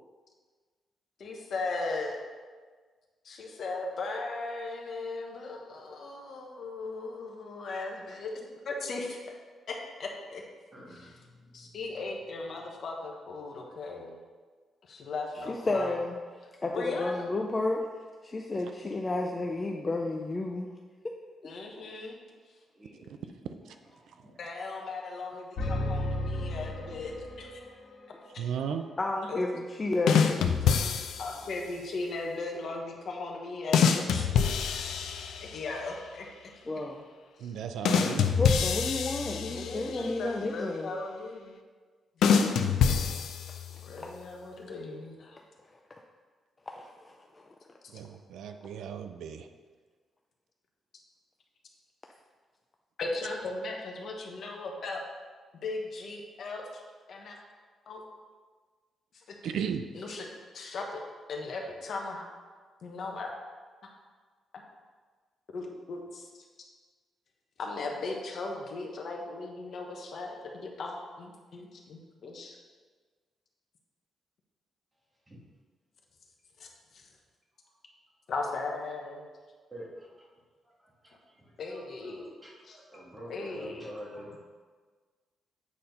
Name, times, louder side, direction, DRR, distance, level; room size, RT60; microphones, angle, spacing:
voice 1, 1.2-2.2 3.2-9.2 9.7-10.4 10.9-11.1 11.5-14.2 14.9-16.0 16.7-17.3 21.4-22.1 24.4-27.1 27.4-27.5 29.3-29.4 31.2-34.5 35.4-36.3 39.4-41.5 42.2-42.3 43.8-45.3 53.0-55.0 55.6-56.8 57.1-57.4 57.9-58.0 59.9-60.3 60.5-61.0 61.3-62.2 62.8-63.3 65.5-66.4 67.6-72.6 76.6-76.7 76.9-77.0 78.3-79.3 81.6-82.3 82.7-82.8 83.3-83.8, left 3 dB, 50° left, 1 dB, 1.1 m, -37 dB
voice 2, 10.7-11.1 22.8-23.1 24.2-24.3 75.3-75.4 79.7-80.3 81.0-81.2 81.7-84.4, equal, 15° right, -5 dB, 1.7 m, -46 dB
voice 3, 15.5-16.2 16.6-17.8 18.2-20.7 21.2-21.5 29.0-30.5 36.7-37.0 38.4-40.9 44.0-44.1 46.7-47.4, left 2 dB, 20° left, 1 dB, 0.4 m, -31 dB
sound 1, 25.6-27.7, left 1 dB, 70° left, 1.6 m, -33 dB
voice 4, 28.3-28.9 37.4-38.4 47.9-49.5 59.4-59.8, right 7 dB, 75° right, 8 dB, 0.4 m, -35 dB
sound 2, 30.1-31.5 33.7-35.7 37.8-40.0 42.2-43.8, left 6 dB, 90° left, 0.6 m, -26 dB
8.4 x 4.3 x 5.3 m, 1.5 s
wide cardioid pair, 180°, 0 cm